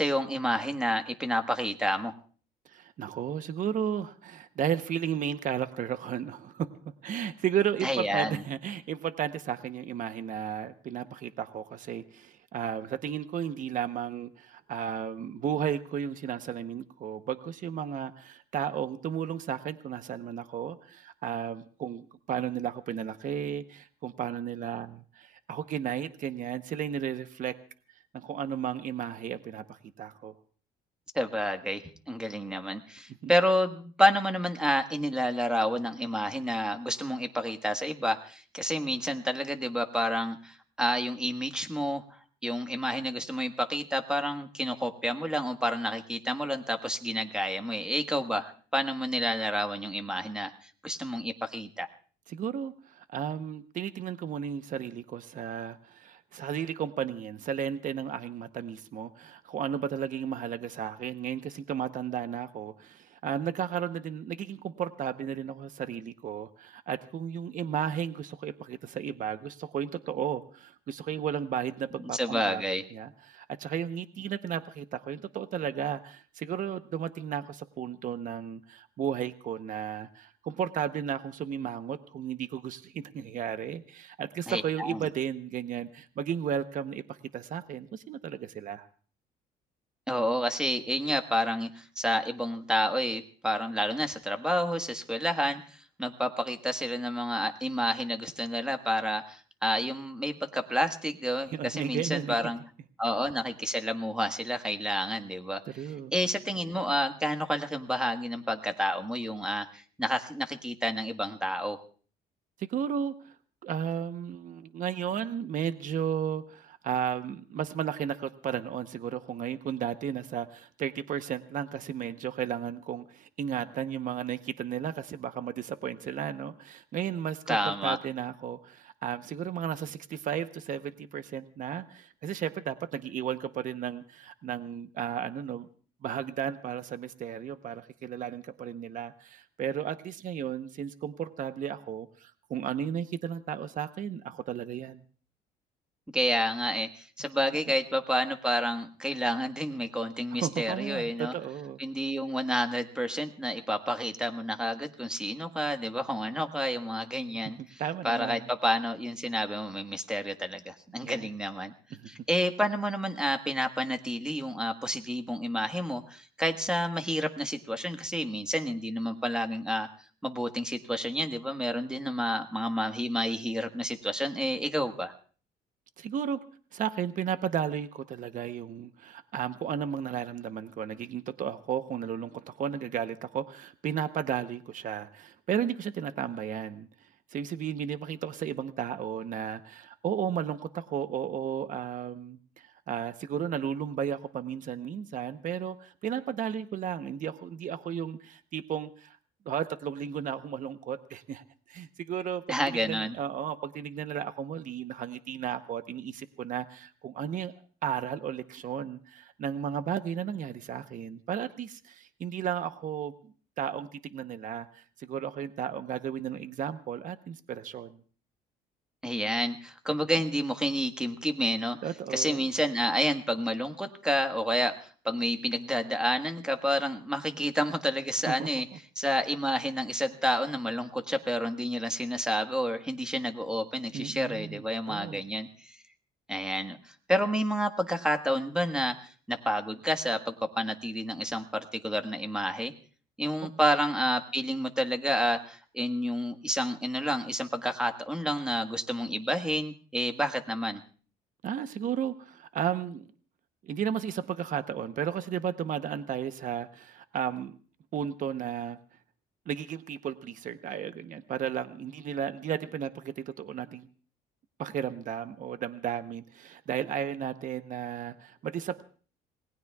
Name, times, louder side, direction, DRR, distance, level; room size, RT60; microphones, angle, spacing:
voice 1, 0.0-2.1 7.8-8.4 31.1-42.0 42.4-51.9 72.1-72.8 84.5-85.1 90.1-102.6 103.0-105.6 106.1-111.8 127.5-128.0 146.1-151.3 151.8-161.7 162.0-169.9 170.2-175.1 202.5-203.1 219.0-221.8 222.1-228.7 229.0-235.8 236.3-238.9 239.3-242.7 243.2-250.8, equal, 5° right, 7 dB, 1.5 m, -29 dB
voice 2, 2.7-6.7 7.0-27.6 28.1-30.3 33.2-33.3 52.3-72.6 72.9-88.9 101.5-102.4 105.7-106.1 112.6-113.3 113.6-135.7 136.0-145.0 150.3-151.8 157.8-158.4 161.0-161.3 161.9-162.1 176.0-176.4 176.7-186.9 187.3-199.2 199.5-201.4 201.7-202.4 202.8-207.5 207.8-218.0 221.8-222.5 228.3-228.5 233.9-235.2 243.4-243.5 251.4-253.1 253.6-257.5 257.9-258.8 259.5-263.9 264.6-268.8, right 9 dB, 50° right, 11 dB, 0.9 m, -34 dB
27.5 x 19.0 x 2.4 m, 0.41 s
cardioid pair, 110°, 17 cm